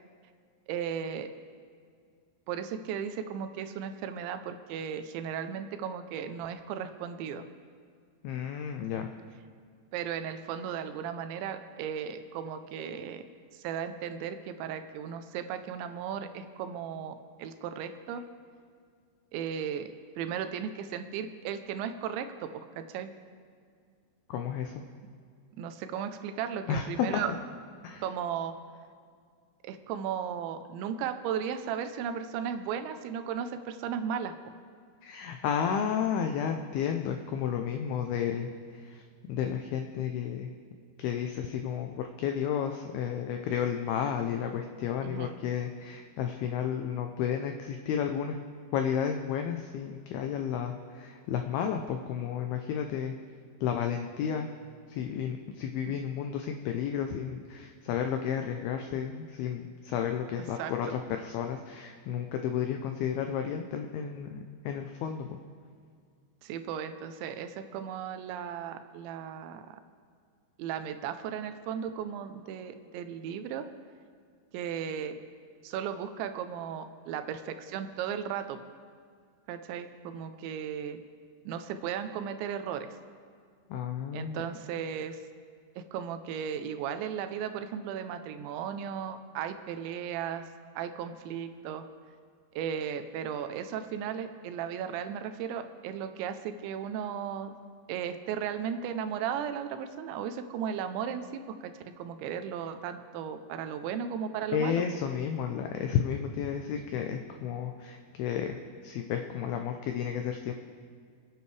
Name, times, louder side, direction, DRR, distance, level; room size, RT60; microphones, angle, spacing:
voice 1, 0.7-1.3 2.5-7.4 9.9-13.2 13.5-18.2 19.3-19.9 20.2-23.1 25.6-27.3 28.0-28.6 29.6-34.3 45.0-45.3 55.9-56.0 60.6-60.7 66.4-69.8 70.6-73.7 74.5-75.2 75.6-78.6 79.5-81.0 81.5-83.0 84.1-85.2 85.8-90.5 90.8-91.8 92.5-97.5 97.9-104.9, right 8 dB, 80° right, 8 dB, 3.0 m, -36 dB
voice 2, 8.2-9.1 24.3-24.7 26.7-27.2 27.8-28.0 35.0-38.5 38.7-39.0 39.3-40.5 41.0-48.4 48.7-53.1 53.6-54.5 54.9-65.4 83.7-84.4 104.5-108.6 108.8-110.5, left 8 dB, 85° left, 5 dB, 2.2 m, -32 dB
27.5 x 9.8 x 3.3 m, 2.1 s
omnidirectional pair, 5.2 m